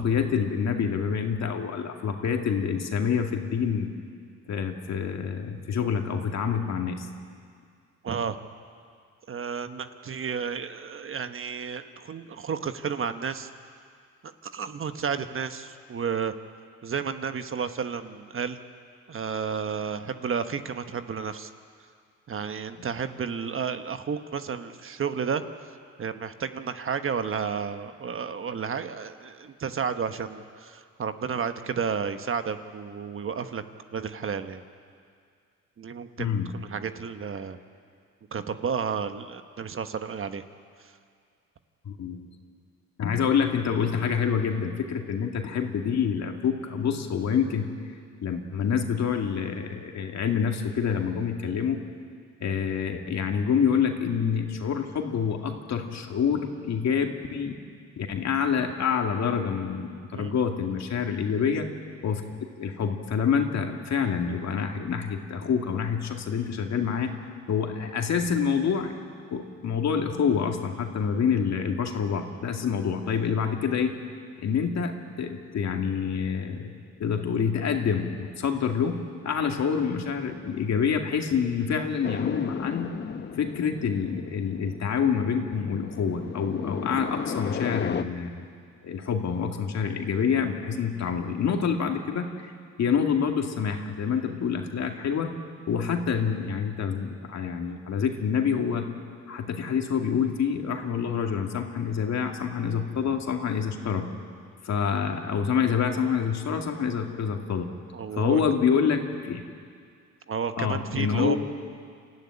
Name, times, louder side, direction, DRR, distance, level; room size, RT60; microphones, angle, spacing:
voice 1, 0.0-3.9 4.5-7.1 36.2-36.5 41.9-42.3 43.0-47.7 48.2-51.8 52.4-57.6 58.0-61.7 62.0-62.2 62.6-67.1 67.5-68.9 69.3-73.9 74.4-79.0 79.2-82.9 83.4-88.4 88.8-92.5 92.8-95.3 95.7-98.9 99.3-104.0 104.6-107.7 108.2-109.4 110.6-111.4, left 7 dB, 60° left, 3 dB, 2.4 m, -27 dB
voice 2, 8.0-8.4 9.3-13.5 14.2-16.3 16.8-18.6 19.1-21.5 22.3-33.6 33.9-34.6 35.8-37.6 38.3-40.4 40.8-40.9 60.1-60.4 107.9-108.4 110.3-111.4, right 6 dB, 45° right, 9 dB, 1.2 m, -32 dB
sound 1, 82.0-88.0, left 7 dB, 35° left, 0.7 m, -35 dB
27.0 x 14.0 x 9.9 m, 2.2 s
cardioid pair, 90°, 30 cm